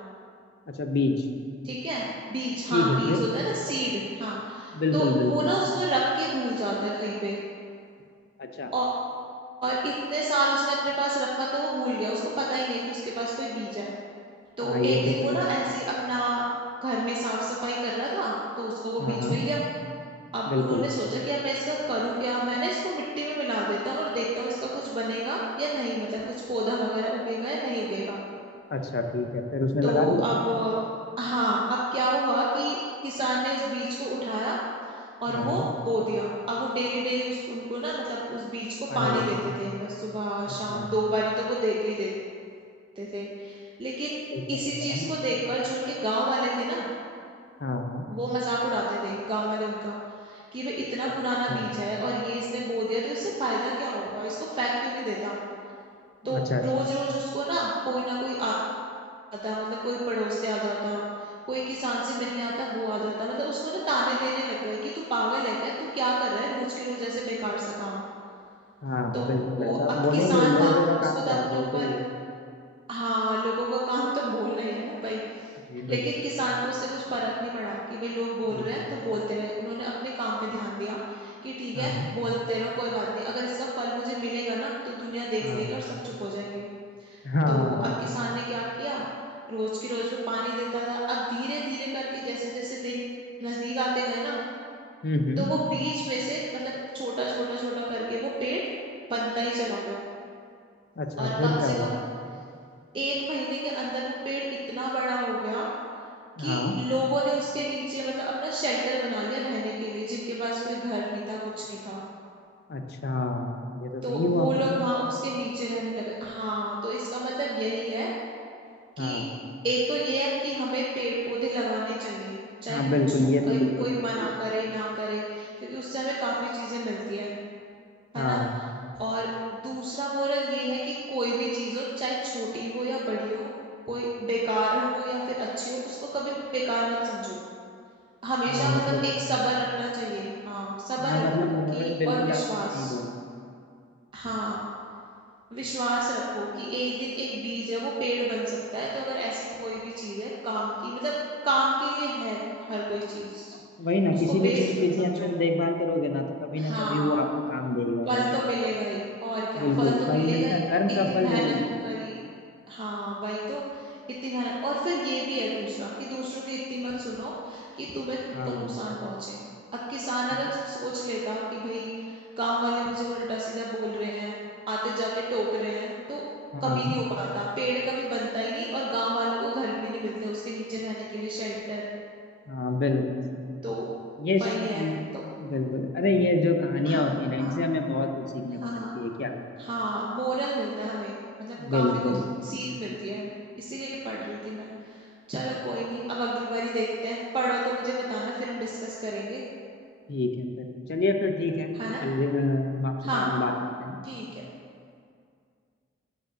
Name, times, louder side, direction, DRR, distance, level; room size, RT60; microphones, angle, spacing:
voice 1, 0.7-1.3 2.7-3.2 4.7-5.5 8.4-8.7 14.6-15.4 19.0-19.4 20.5-20.8 28.7-30.2 35.3-35.7 38.9-39.2 40.4-40.9 44.3-45.1 47.6-48.1 51.5-51.7 56.3-56.6 68.8-72.0 75.7-76.0 78.5-78.9 81.7-82.1 85.4-85.7 87.2-88.0 95.0-95.5 101.0-101.9 106.4-106.8 112.7-114.6 119.0-119.2 122.7-124.3 128.2-128.5 138.5-139.1 141.0-142.4 142.7-143.1 153.8-158.4 159.6-161.7 168.3-168.7 176.5-177.0 182.5-183.4 184.2-185.0 185.4-189.3 191.6-192.2 200.1-203.5 203.8-204.0, left 2 dB, 60° left, 6 dB, 0.5 m, -27 dB
voice 2, 1.6-7.4 8.7-8.9 9.6-13.9 14.6-16.4 16.8-19.6 20.3-28.2 29.8-30.8 31.2-34.6 34.9-42.1 43.0-44.2 44.5-46.8 48.1-50.0 50.2-55.4 56.2-58.6 59.3-68.0 69.1-69.3 69.6-69.8 70.1-71.9 72.9-75.5 75.9-86.7 87.0-89.0 89.5-93.1 93.4-94.4 95.4-98.6 99.1-100.0 101.2-101.9 102.9-105.7 106.4-112.0 114.0-118.1 119.0-119.2 119.6-122.8 123.2-127.3 128.1-128.4 129.0-133.5 133.9-137.4 138.2-142.9 144.1-144.6 145.5-151.1 151.4-153.5 154.1-155.3 156.6-157.1 158.1-160.5 161.1-161.5 161.8-162.2 162.7-164.0 164.2-169.4 169.9-174.4 174.7-176.3 176.6-181.8 183.6-183.9 184.4-184.9 185.1-185.2 186.9-187.1 187.4-187.5 188.6-189.0 189.6-191.9 192.4-193.3 193.6-199.4 201.8-202.0 203.0-203.3 204.0-204.3, right 1 dB, 30° right, -4 dB, 0.6 m, -30 dB
5.1 x 5.0 x 5.7 m, 2.2 s
head